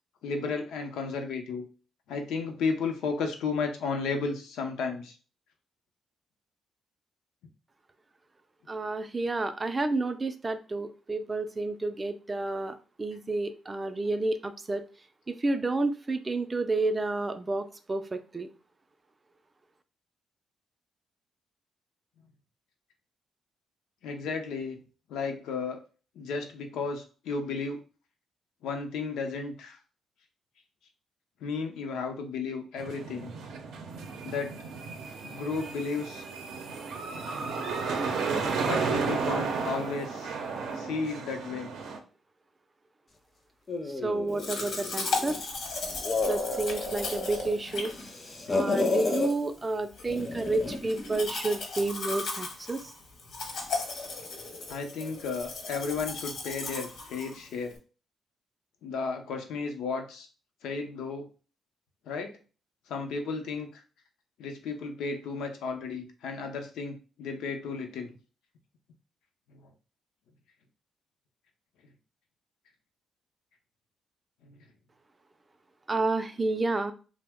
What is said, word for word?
liberal and conservative. I think people focus too much on labels sometimes. Uh, yeah, I have noticed that too. People seem to get uh, easy, uh, really upset if you don't fit into their uh, box perfectly. Exactly. Like, uh, just because you believe one thing doesn't mean you have to believe everything that group believes, but we may not always see it that way. So, what about the taxes? That seems like a big issue. Uh, do you uh, think rich people should pay more taxes? I think uh, everyone should pay their fair share. The question is what's fair though, right? Some people think rich people pay too much already, and others think they pay too little. Uh, yeah.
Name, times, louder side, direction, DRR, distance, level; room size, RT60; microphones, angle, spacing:
voice 1, 0.2-1.6 2.1-5.1 24.0-24.8 25.1-25.8 26.2-27.8 28.6-29.8 31.4-33.3 34.2-34.5 35.2-36.3 38.6-40.4 40.7-41.7 54.7-57.7 58.8-60.3 60.6-61.3 62.1-62.3 62.9-63.8 64.4-68.2 69.5-69.6 74.4-74.5, left 4 dB, 90° left, 4 dB, 0.6 m, -33 dB
voice 2, 8.7-14.8 15.3-18.5 43.9-45.4 46.3-47.9 48.5-52.9 75.9-76.9, right 2 dB, 25° right, 9 dB, 0.4 m, -30 dB
sound 1, 32.8-42.0, right 5 dB, 80° right, 0.5 m, -33 dB
sound 2, 43.7-45.4 45.9-47.5 47.9-49.3 50.1-50.9, left 3 dB, 35° left, 0.5 m, -31 dB
Domestic sounds home sounds, 44.4-57.8, left 3 dB, 70° left, 1.0 m, -37 dB
2.9 x 2.0 x 3.4 m, 0.36 s
cardioid pair, 90°, 0 cm